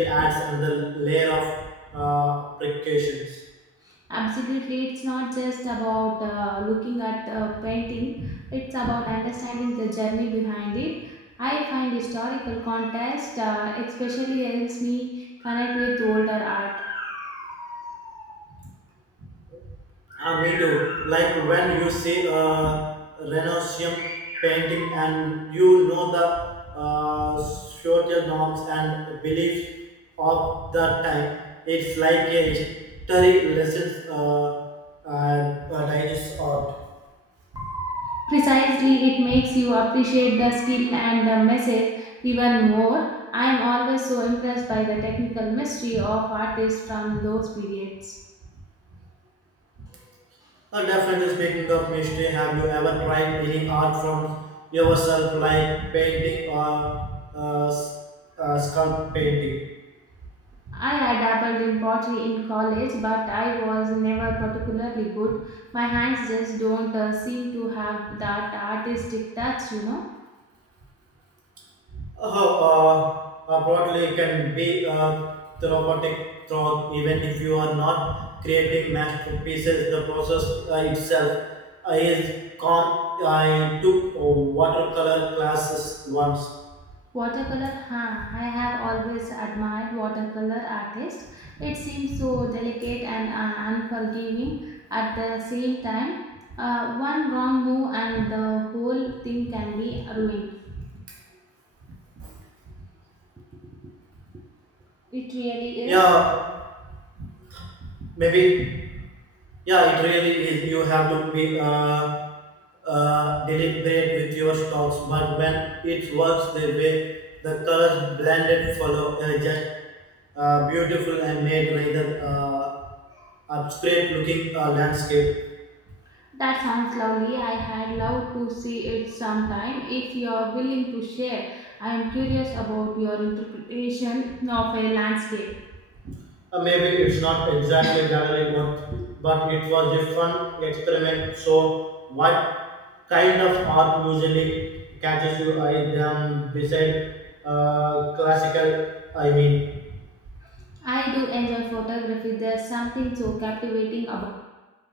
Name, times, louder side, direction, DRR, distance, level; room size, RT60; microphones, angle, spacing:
voice 1, 0.0-1.6 1.9-3.4 8.2-8.3 20.2-24.0 24.4-29.6 30.2-32.6 33.1-34.7 35.0-36.8 45.9-46.0 50.7-54.4 54.7-57.9 58.4-59.6 60.7-60.8 72.2-73.2 73.5-75.3 75.6-76.2 76.5-81.4 81.8-86.5 100.8-100.9 102.2-102.3 105.9-106.5 107.5-107.6 108.2-108.8 109.7-112.2 112.8-117.1 117.4-119.7 120.3-122.8 123.5-125.4 136.0-136.1 136.5-138.9 139.2-141.8 142.1-142.5 143.1-144.7 145.0-147.1 147.4-148.9 149.1-149.7, right 2 dB, 40° right, -3 dB, 0.8 m, -22 dB
voice 2, 3.8-18.4 20.1-21.0 21.3-21.9 22.5-22.6 23.9-25.0 37.6-48.2 51.7-51.8 54.5-54.7 58.5-58.6 60.7-70.0 87.1-96.1 96.6-100.5 105.1-106.0 123.1-123.3 126.4-135.5 137.8-138.0 138.9-139.1 150.8-154.3, right 1 dB, 10° right, -5 dB, 0.4 m, -26 dB
2.1 x 2.1 x 3.4 m, 1.2 s
hypercardioid pair, 55°, 36 cm